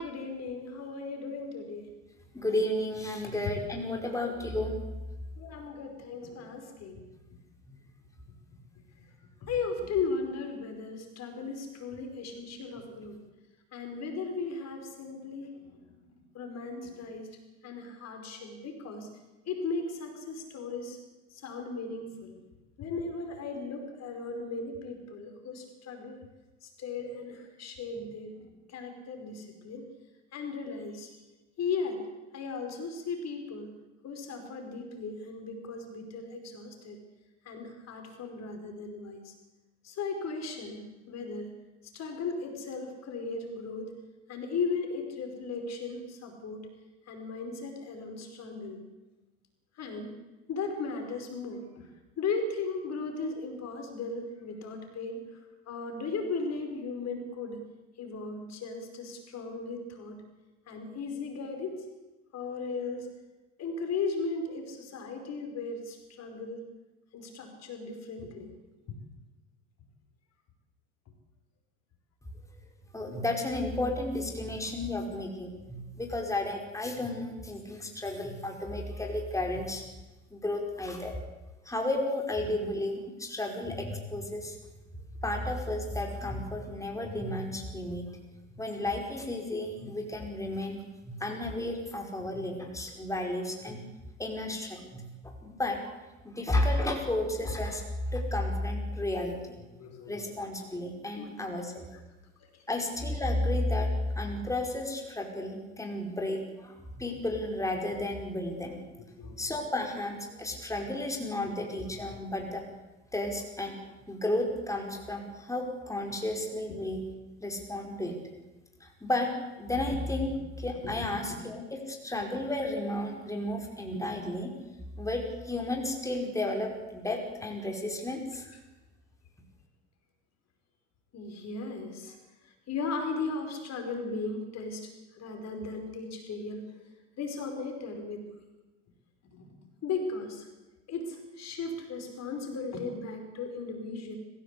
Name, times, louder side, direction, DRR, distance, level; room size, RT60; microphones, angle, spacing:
voice 1, 0.0-1.9 3.4-3.5 5.4-7.0 9.4-13.2 13.7-15.8 16.3-17.3 17.6-19.1 19.5-21.0 21.3-22.3 22.8-26.2 26.6-29.8 30.3-31.1 31.6-32.0 32.3-33.7 34.0-37.0 37.4-39.3 39.8-41.5 41.9-43.9 44.3-46.6 47.1-48.8 49.8-50.1 50.5-51.9 52.2-55.2 55.6-57.6 58.0-60.2 60.7-61.8 62.3-63.1 63.6-66.6 67.1-68.5 68.9-69.0 99.7-100.3 101.1-101.3 101.9-102.0 102.4-102.6 109.2-109.4 111.4-111.6 116.7-116.8 120.8-121.4 123.9-124.1 128.4-128.6 131.1-132.2 132.4-136.6 137.2-138.2 139.3-139.5 139.8-140.5 140.9-144.2, left 4 dB, 45° left, 5 dB, 5.1 m, -36 dB
voice 2, 2.3-4.7 7.7-7.8 72.9-79.8 80.3-81.1 81.6-84.6 85.2-88.1 88.5-90.8 91.0-93.8 94.2-95.9 96.2-99.4 100.1-101.9 102.7-103.9 104.2-108.8 109.3-112.6 113.1-113.8 114.1-117.0 117.4-118.2 118.8-124.5 125.0-128.4, left 1 dB, 10° left, 1 dB, 5.1 m, -33 dB
25.0 x 16.0 x 8.5 m, 1.1 s
hypercardioid pair, 75°, 36 cm